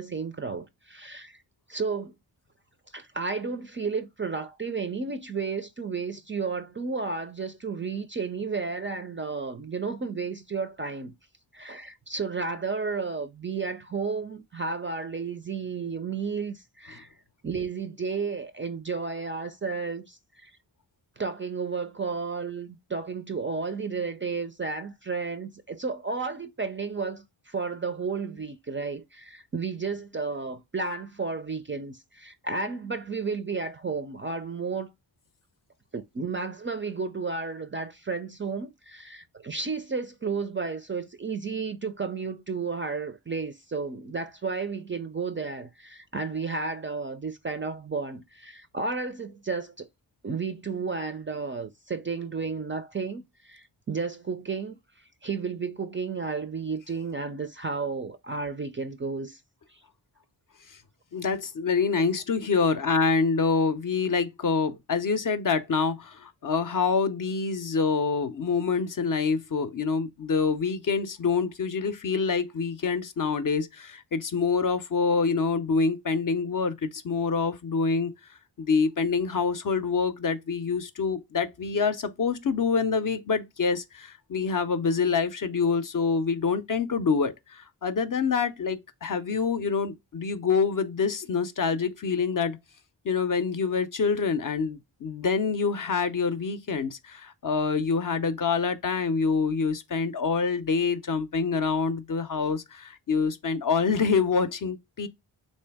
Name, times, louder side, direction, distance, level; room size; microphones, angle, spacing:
voice 1, 0.0-1.4 1.7-2.1 2.9-11.1 11.5-17.1 17.4-20.5 21.2-34.9 35.9-49.9 50.2-59.4 59.7-59.8, right 4 dB, 25° right, 0.4 m, -32 dB
voice 2, 61.1-78.1 78.6-92.6 93.0-105.1, left 5 dB, 45° left, 0.5 m, -26 dB
3.3 x 2.7 x 3.4 m
cardioid pair, 50°, 48 cm